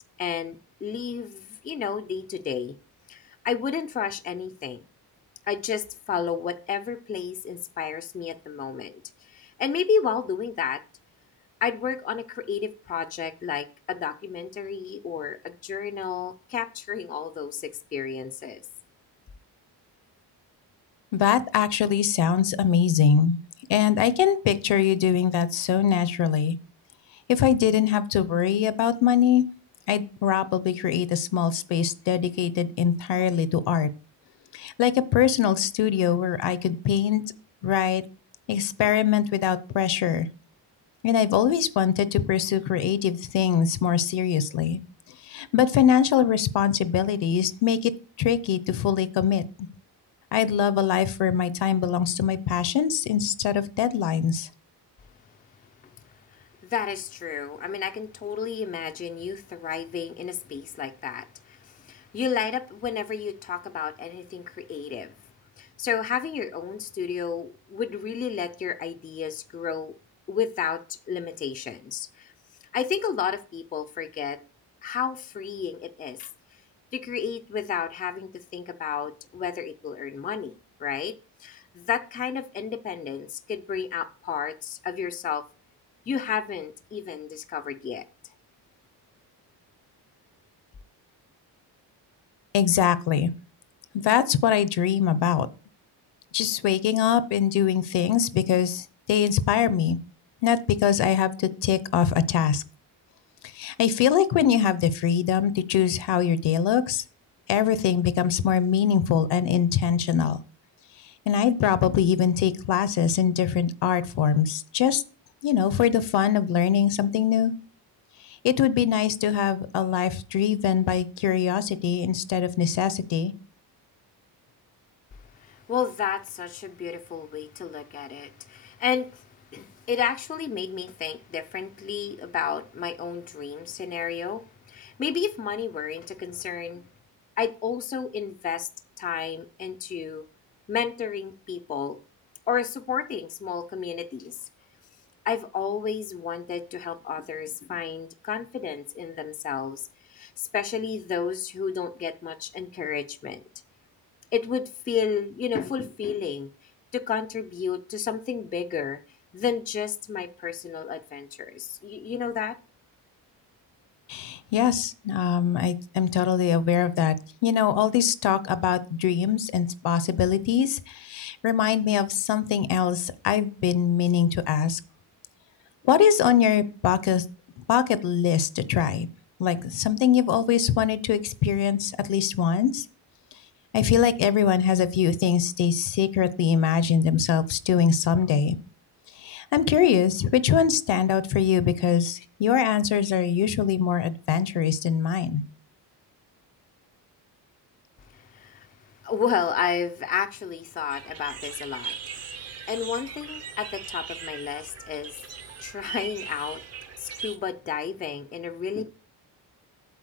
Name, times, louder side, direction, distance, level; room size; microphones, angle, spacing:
voice 1, 0.2-2.8 3.1-4.8 5.5-9.0 9.3-10.8 11.6-18.6 55.8-55.9 56.6-65.1 65.6-69.9 70.3-70.8 71.1-72.3 72.7-74.4 74.8-76.3 76.9-80.5 80.8-81.1 81.4-85.4 86.1-88.0 125.4-129.2 129.5-136.8 137.4-138.7 139.0-140.2 140.7-142.0 142.5-144.3 145.2-149.8 150.1-153.4 154.3-156.5 156.9-159.0 159.3-162.5 198.1-198.7 199.0-205.2 205.6-206.6 207.0-208.9, left 8 dB, 20° left, 0.3 m, -31 dB
voice 2, 21.1-23.4 23.7-26.6 27.3-29.4 29.9-33.9 34.5-37.2 37.6-38.0 38.5-40.3 41.0-44.8 45.3-47.9 48.2-49.7 50.3-54.5 92.5-93.3 93.9-95.5 96.3-100.0 100.4-102.6 103.6-107.0 107.5-110.4 111.3-115.0 115.4-117.5 118.4-123.3 164.1-167.1 167.4-174.8 175.8-177.2 177.7-179.1 179.4-182.9 183.7-188.6 189.2-195.4, left 9 dB, 75° left, 0.8 m, -23 dB
sound 1, 200.9-207.4, right 6 dB, 35° right, 0.7 m, -39 dB
8.0 x 4.1 x 6.5 m
cardioid pair, 175°, 42 cm